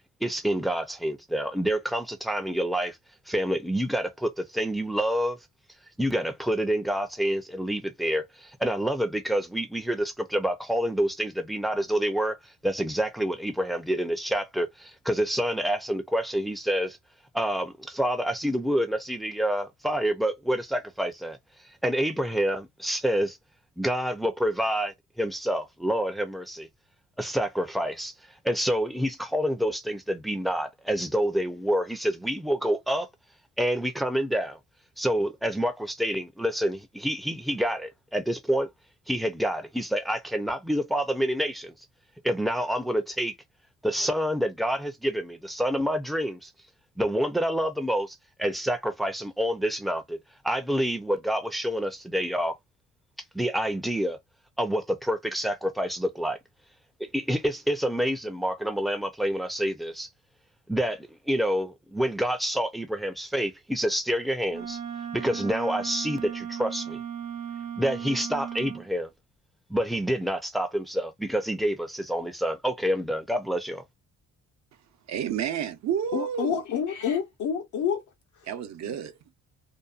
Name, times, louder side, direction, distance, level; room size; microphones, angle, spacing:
voice 1, 0.2-3.0 3.3-5.4 6.0-12.4 12.6-17.0 17.3-21.4 21.8-23.4 23.8-26.7 27.2-28.1 28.4-33.1 33.6-34.6 35.0-38.7 39.1-41.7 42.2-43.3 43.8-46.5 47.0-50.2 50.4-52.6 53.3-54.2 54.6-56.4 57.1-60.1 60.7-64.8 65.1-67.0 67.8-69.1 69.7-73.8, equal, ahead, 0.5 m, -27 dB
Wind instrument woodwind instrument, 64.5-68.9, right 8 dB, 85° right, 0.9 m, -36 dB
voice 2, 75.1-76.6 78.5-79.1, right 9 dB, 65° right, 0.7 m, -30 dB
voice 3, 76.1-78.0 78.8-79.0, left 7 dB, 80° left, 0.9 m, -28 dB
2.7 x 2.1 x 2.4 m
cardioid pair, 90°, 30 cm